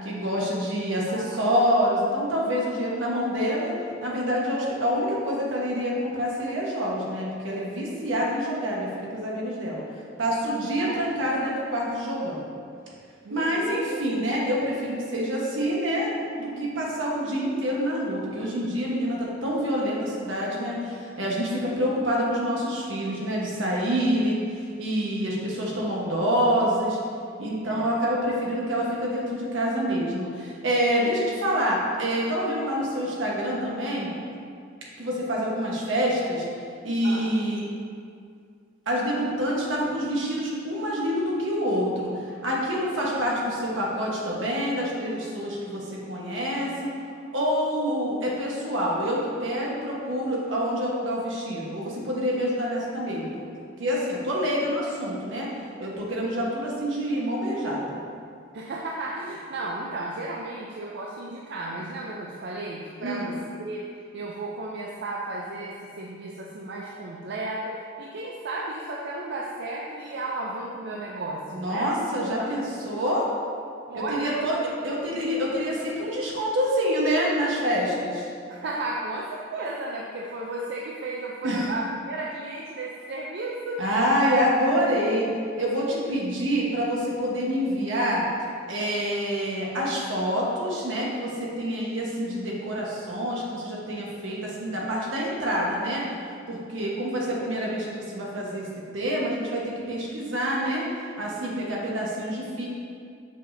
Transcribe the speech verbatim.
que gosta de acessórios, então talvez o dinheiro na mão dele, na verdade, eu acho que a única coisa que ela iria comprar seria jogos, né? Porque ela é viciada em jogar, minha filha, com os amigos dela. Passa o dia trancada dentro do quarto jogando. Mas, enfim, né? Eu prefiro que seja assim, né? Do que passar o dia inteiro na rua. Porque hoje em dia a menina está tão violenta na cidade, né? É, a gente fica preocupada com os nossos filhos, né? De saírem e as pessoas estão maldosas. Então, eu acabo preferindo que ela fique dentro de casa mesmo. É, deixa eu te falar, é, eu estava vendo lá no seu Instagram também, que você faz algumas festas e as debutantes estavam com os vestidos um mais lindo do que o outro. Aquilo faz parte do seu pacote também, das pessoas que você conhece, ou é pessoal? Eu que pego e procuro aonde alugar o vestido, ou você poderia me ajudar nessa também? Porque assim, eu tô leiga no assunto, né? Eu tô querendo já tudo assim de mão beijada. Não, então, geralmente eu posso indicar, mas lembra que eu te falei? Para hum. você, eu vou começar a fazer esse serviço assim mais completo. E quem sabe isso até não dá certo e alavanca o meu negócio. Nossa, né? Já pensou? Eu teria, todo, eu, teria, eu teria sempre um descontozinho, né? Nas festas. Com certeza, né? Porque foi você que fez, eu fui a primeira cliente desse serviço. Ai, adorei. Eu vou te pedir para você poder me enviar é, as fotos, né, que você tem aí, assim, de decorações, que você já tenha feito, assim, da parte da entrada, né? Porque, como vai ser a primeira vez que você vai fazer esse tema, a gente vai ter que pesquisar, né? Assim, pegar pedacinhos de fita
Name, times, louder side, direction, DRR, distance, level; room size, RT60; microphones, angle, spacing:
voice 1, 0.0-9.8 10.2-12.4 13.3-27.0 27.4-34.1 35.0-36.5 36.8-37.6 38.9-42.1 42.4-46.9 47.3-53.3 53.8-55.5 55.8-58.0 63.0-63.3 71.5-73.3 73.9-74.6 74.8-78.3 81.4-81.7 83.8-85.3 85.6-88.2 88.7-96.1 96.5-98.7 98.9-100.9 101.2-102.7, equal, 80° right, -4 dB, 1.3 m, -27 dB
voice 2, 13.2-14.3 27.6-27.9 37.0-37.3 58.5-63.9 64.1-71.9 72.4-72.6 73.9-74.4 78.5-83.8, right 2 dB, 60° right, -3 dB, 0.5 m, -34 dB
6.3 x 6.0 x 2.7 m, 2.3 s
head